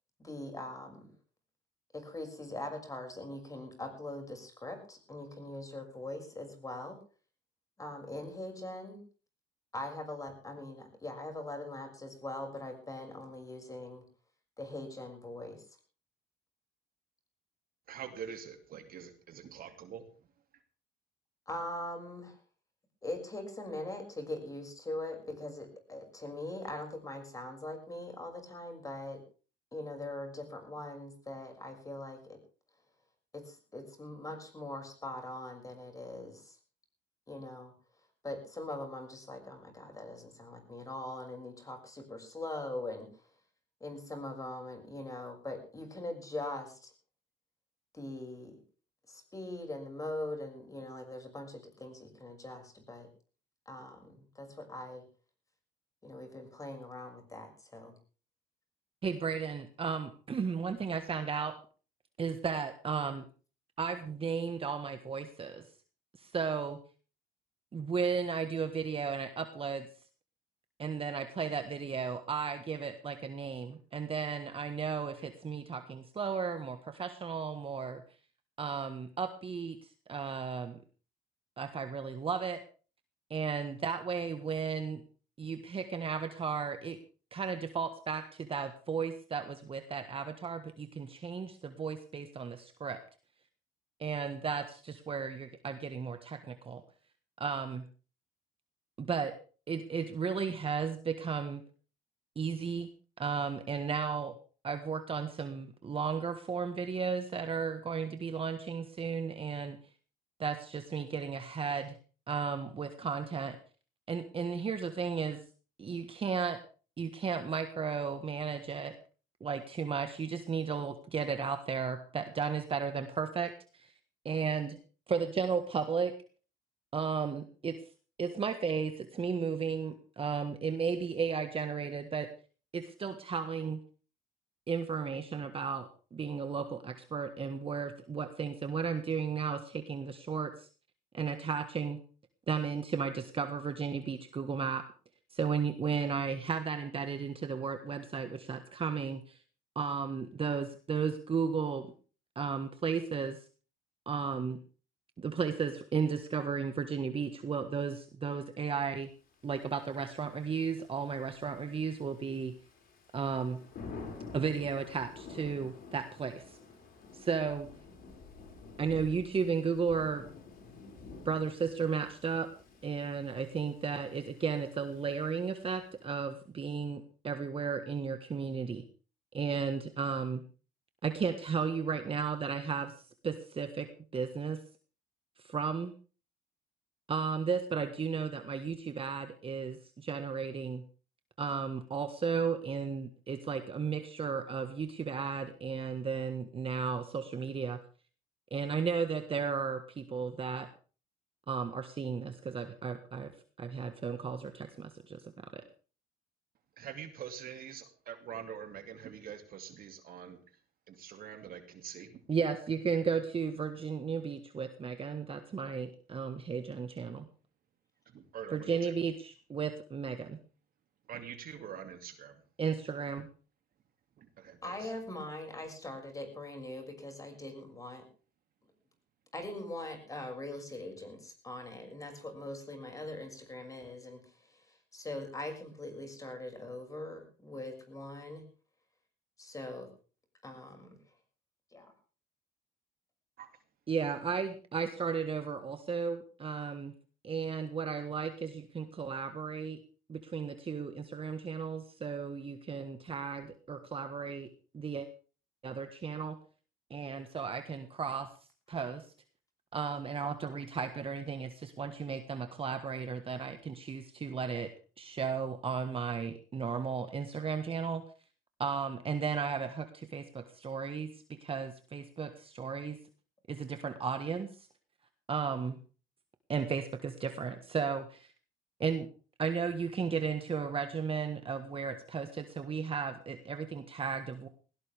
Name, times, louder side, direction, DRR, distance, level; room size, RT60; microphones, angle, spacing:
voice 1, 0.2-1.1 1.9-7.0 7.8-9.0 9.7-14.0 14.6-15.6 21.5-22.4 23.0-29.2 29.7-32.4 33.3-36.6 37.3-37.7 38.2-43.3 43.8-46.9 47.9-48.6 49.1-53.1 53.7-55.0 56.0-57.9 224.6-228.0 229.3-238.4 239.4-239.9 240.4-241.0 241.7-241.9, left 1 dB, 20° left, 5 dB, 6.3 m, -42 dB
voice 2, 17.9-20.1 206.8-210.4 210.9-212.2 218.1-218.9 221.1-222.4 224.2-224.9 243.4-243.5, right 8 dB, 60° right, 7 dB, 2.5 m, -45 dB
voice 3, 59.0-61.5 62.2-63.2 63.8-65.6 66.2-66.8 67.7-69.9 70.8-78.0 78.6-79.8 80.1-80.8 81.6-82.6 83.3-85.0 85.4-87.0 87.3-93.0 94.0-96.8 97.4-97.8 99.0-99.4 99.7-101.6 102.3-102.9 103.2-104.3 104.6-109.8 110.4-112.0 112.3-113.6 114.1-115.4 115.8-116.6 117.0-118.9 119.4-123.9 124.2-124.8 125.1-126.1 126.9-127.8 128.2-132.3 132.7-133.8 134.7-140.7 141.1-142.0 142.5-144.8 145.3-149.4 149.7-151.9 152.3-153.4 154.1-154.6 155.2-159.1 159.4-162.5 163.1-163.6 164.3-166.6 167.1-167.7 168.8-170.2 171.2-172.5 172.8-178.8 179.3-180.4 181.0-182.9 183.2-184.6 185.4-185.9 187.1-190.8 191.4-197.8 198.5-200.7 201.5-203.3 203.6-205.6 212.3-217.3 218.5-220.4 222.6-223.3 243.9-246.9 247.2-249.8 250.1-254.5 254.7-255.1 255.6-256.3 256.9-258.3 258.7-259.1 259.7-264.7 265.0-268.0 268.6-271.1 271.4-273.0 273.5-274.5 275.3-275.8 276.5-278.3 278.8-279.1 279.4-284.5, right 6 dB, 35° right, 8 dB, 1.5 m, -34 dB
Thunder / Rain, 159.4-176.0, left 4 dB, 60° left, 5.9 m, -51 dB
19.0 x 17.5 x 3.5 m, 0.37 s
cardioid pair, 110°, 17 cm